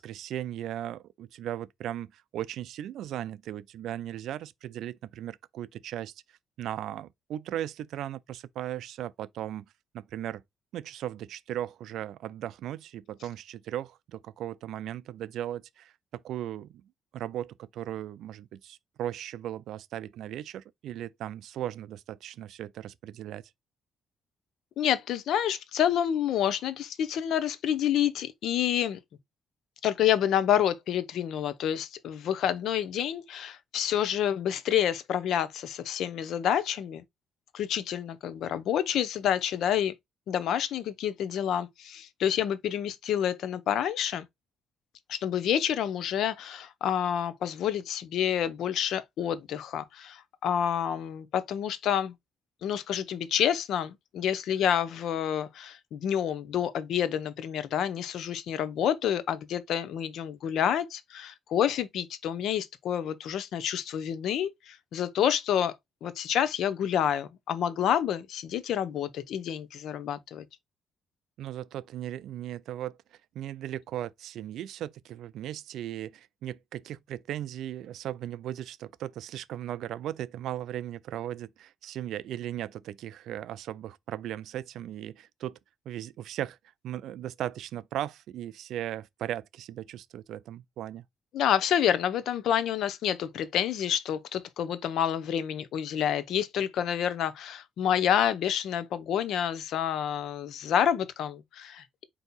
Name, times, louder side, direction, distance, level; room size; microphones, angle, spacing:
voice 1, 0.0-9.7 9.9-10.4 10.7-16.8 17.1-23.5 71.4-73.0 73.3-85.6 85.9-86.6 86.8-91.0, right 12 dB, 80° right, 0.3 m, -37 dB
voice 2, 24.8-29.0 29.8-37.0 37.5-39.9 40.3-44.2 45.1-52.1 52.6-65.8 66.0-70.4 91.3-102.0, left 9 dB, 75° left, 0.6 m, -28 dB
4.4 x 2.7 x 3.9 m
cardioid pair, 90°, 0 cm